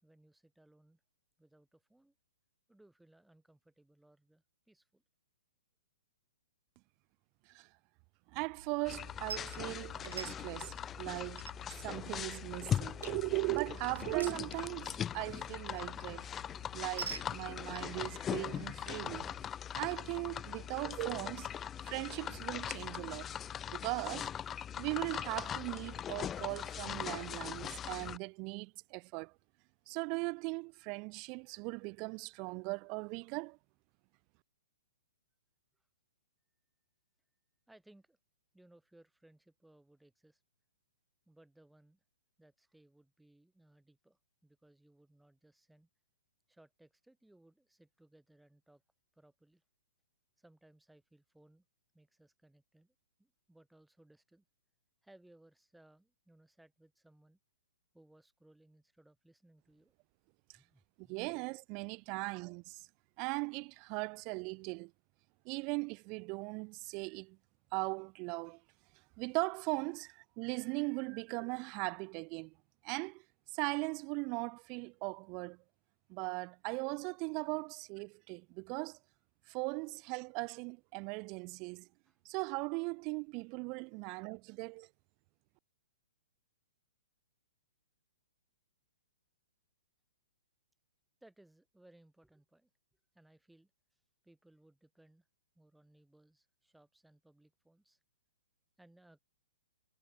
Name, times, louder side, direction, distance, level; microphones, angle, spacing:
voice 1, 0.0-1.0 1.4-2.1 2.7-5.0 37.7-38.2 38.5-40.4 41.3-42.0 42.4-45.9 46.5-48.8 49.1-49.6 50.4-51.7 51.9-54.5 55.0-57.4 57.9-59.9 60.5-61.3 82.0-82.2 91.2-92.7 93.1-93.7 94.2-95.3 95.5-98.0 98.8-99.2, right 1 dB, 5° right, 4.6 m, -65 dB
voice 2, 8.3-11.4 11.8-16.3 16.7-19.3 19.7-21.5 21.8-23.3 23.7-24.3 24.8-29.3 29.9-33.6 61.0-62.9 63.2-64.9 65.4-67.4 67.7-68.6 69.2-72.5 72.8-73.2 73.5-75.6 76.1-79.0 79.5-81.9 82.2-84.9, right 31 dB, 35° right, 0.9 m, -39 dB
sound 1, 8.6-19.3, right 6 dB, 75° right, 4.3 m, -50 dB
sound 2, 8.9-28.2, left 9 dB, 20° left, 1.3 m, -40 dB
hypercardioid pair, 125°, 0 cm